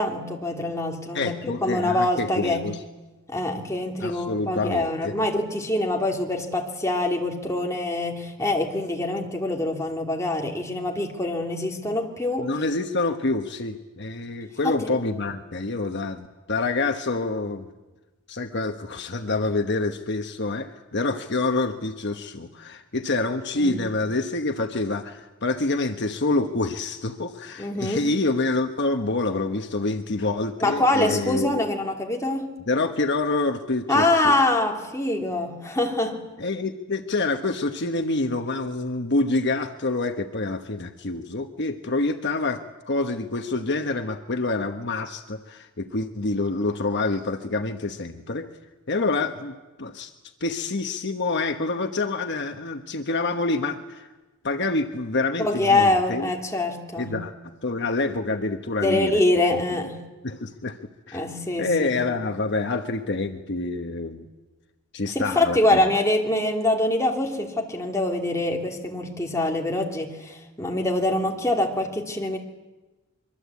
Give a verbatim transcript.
tanto poi tra l'altro, non è più Ecco, come eh, una anche volta quello, che, sì, eh, che entri con pochi euro. assolutamente. Ormai tutti i cinema poi super spaziali, poltrone, eh, e quindi chiaramente quello te lo fanno pagare. I cinema piccoli non esistono più. Non esistono più, sì, e quello un Infatti, po' mi manca. Io da, da ragazzo, sai qua- cosa andavo a vedere spesso, eh? The Rocky Horror Picture Show, che c'era un cinema adesso che faceva praticamente solo questo, e mhm. io me lo, boh, l'avrò visto venti Ma volte. quale, scusa, e- che non ho capito? The Rocky Horror Picture Show. Ah, figo. E e c'era questo cinemino, ma un bugigattolo, eh, che poi alla fine ha chiuso, che proiettava cose di questo genere, ma quello era un must e quindi lo, lo trovavi praticamente sempre. E allora, spessissimo, eh, cosa facciamo? Eh, Ci infilavamo lì, ma pagavi veramente Pochi euro, niente. eh certo. Esatto, all'epoca addirittura Delle lire. lire, eh. Eh sì, E sì. era, vabbè, altri tempi, eh, ci Sì, stava infatti, guarda, mi hai, de- mi hai dato un'idea, forse infatti non devo vedere queste multisale per oggi, ma mi devo dare un'occhiata a qualche cinema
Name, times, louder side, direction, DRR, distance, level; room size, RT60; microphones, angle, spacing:
voice 1, 0.0-2.7 3.3-12.5 14.6-14.9 23.5-23.8 27.6-28.1 30.6-32.6 33.9-36.2 55.4-57.2 58.8-60.0 61.1-62.2 65.1-72.4, left 2 dB, 15° left, 0 dB, 2.9 m, -24 dB
voice 2, 1.1-2.8 4.0-5.1 12.4-17.7 18.3-31.6 32.7-34.4 36.4-48.5 48.9-50.1 50.4-54.1 54.4-56.3 57.0-57.3 57.6-59.2 59.5-59.6 60.2-60.8 61.1-61.2 61.6-64.3 64.9-65.8, left 3 dB, 55° left, 6 dB, 1.2 m, -27 dB
25.0 x 23.5 x 8.4 m, 1.2 s
head